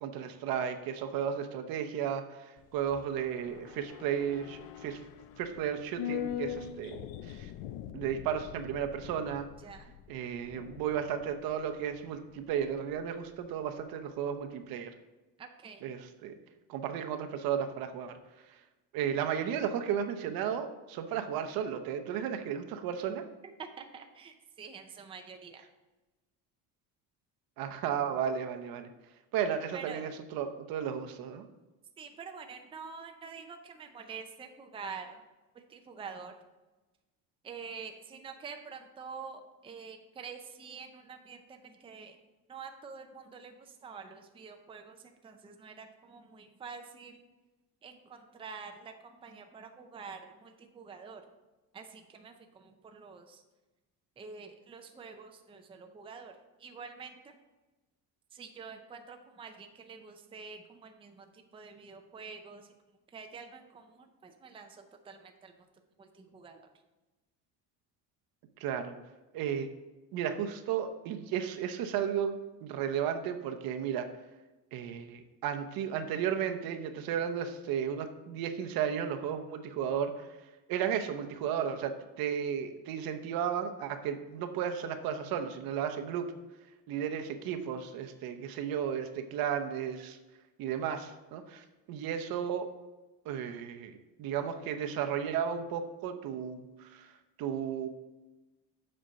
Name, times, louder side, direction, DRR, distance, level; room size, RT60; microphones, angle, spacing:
voice 1, 0.0-5.0 5.4-7.5 7.9-9.5 10.1-14.9 15.8-16.3 16.7-18.2 18.9-23.2 27.6-28.9 29.3-31.5 68.6-68.9 69.3-69.7 70.1-74.1 74.7-80.3 80.7-86.3 86.9-90.2 90.6-92.7 93.2-97.1 97.4-97.9, right 8 dB, 70° right, 7 dB, 0.9 m, -34 dB
sound 1, 2.6-13.0 13.3-13.4, left 11 dB, 85° left, 0.6 m, -43 dB
voice 2, 15.4-15.8 23.8-25.6 29.7-30.1 32.0-35.2 35.7-36.3 37.4-42.2 42.5-45.0 45.2-47.2 47.8-51.2 51.7-53.4 54.2-56.3 56.6-57.1 58.3-61.3 61.5-62.6 63.1-65.5 66.0-66.6, right 5 dB, 15° right, 4 dB, 0.5 m, -47 dB
7.7 x 4.4 x 5.5 m, 1.1 s
cardioid pair, 145°, 36 cm